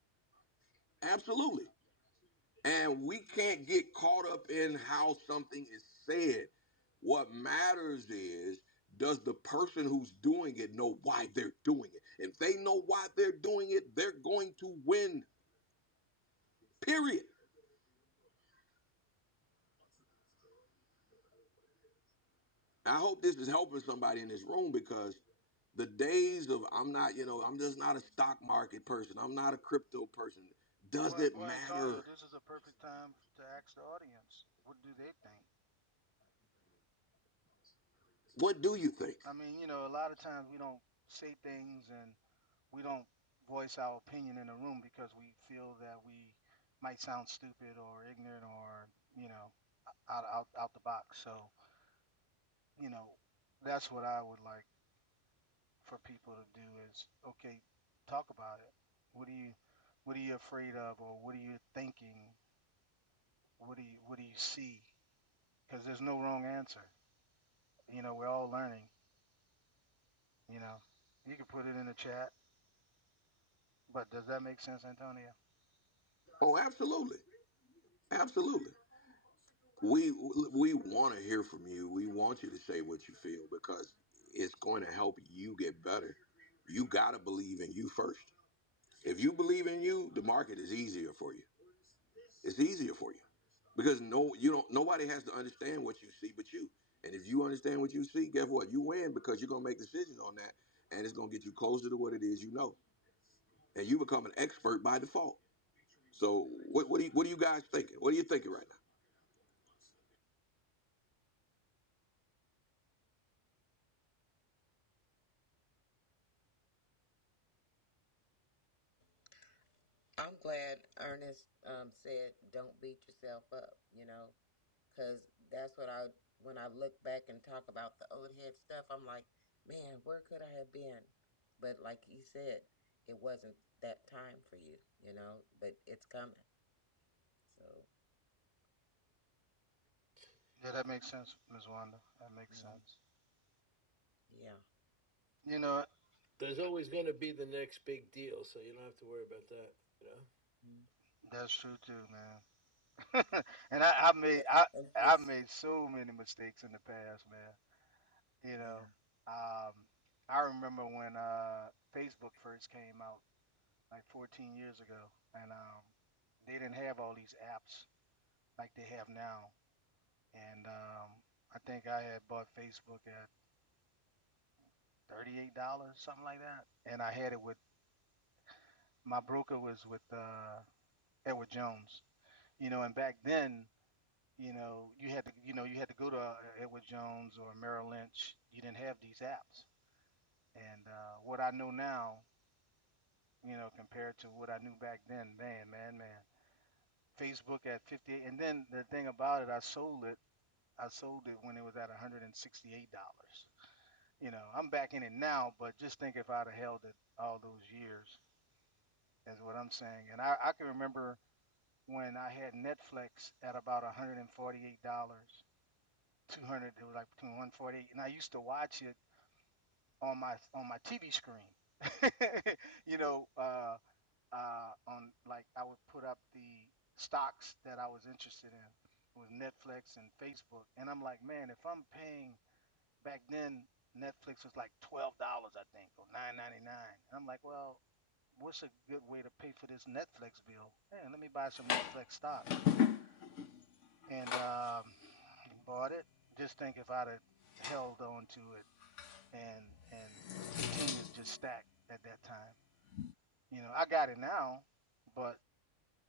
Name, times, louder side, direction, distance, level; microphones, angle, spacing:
voice 1, 1.0-1.7 2.6-5.8 6.1-6.5 7.0-8.6 8.9-15.2 16.8-17.3 22.8-25.2 25.7-30.5 30.9-32.0 38.4-39.2 76.3-77.2 78.1-79.0 79.8-83.9 84.3-86.1 86.7-88.2 89.0-91.4 92.2-93.2 93.8-96.7 97.0-100.5 100.9-102.7 103.8-105.4 106.1-108.6, left 1 dB, 10° left, 2.4 m, -35 dB
voice 2, 31.1-35.4 39.2-40.8 41.1-42.1 42.7-43.1 43.5-46.3 46.8-49.5 50.1-51.7 52.8-53.2 53.6-54.6 55.8-57.6 58.1-58.7 59.1-59.5 60.1-62.3 63.6-64.8 65.7-66.9 67.9-68.9 70.5-70.9 71.2-72.3 73.9-75.3 140.6-143.0 145.4-145.9 151.2-152.4 153.0-154.7 154.9-157.6 158.4-158.9 159.3-159.9 160.3-163.2 163.9-165.9 166.4-167.8 168.6-169.5 170.3-171.2 171.5-173.3 175.1-177.6 178.5-178.7 179.0-180.7 181.2-183.7 184.4-189.6 190.5-192.2 193.4-196.2 197.2-200.2 200.8-203.9 204.2-208.2 209.3-211.2 211.9-215.4 216.3-218.9 220.0-221.5 221.8-223.8 224.3-226.7 227.0-228.7 229.2-232.4 233.0-233.7 233.9-237.8 238.4-243.1 244.1-246.0 246.3-247.2 247.6-248.6 249.3-250.3 250.5-251.6 251.9-252.5 253.5-254.6 255.1-255.4, right 2 dB, 25° right, 2.4 m, -42 dB
voice 3, 120.2-124.3 124.9-129.2 129.6-131.1 131.6-132.7 133.1-136.4 137.6-137.9 142.5-142.8 144.3-144.6 150.6-150.9 154.7-155.1 158.6-158.9, left 3 dB, 60° left, 6.6 m, -47 dB
voice 4, 146.4-149.7 150.0-150.3, right 3 dB, 45° right, 4.8 m, -44 dB
sound 1, 241.6-242.0 242.3-243.6 244.0-244.7 245.0-245.1 247.6-247.9 248.8-249.2 249.7-251.4 252.9-253.1, left 9 dB, 80° left, 1.3 m, -37 dB
omnidirectional pair, 1.2 m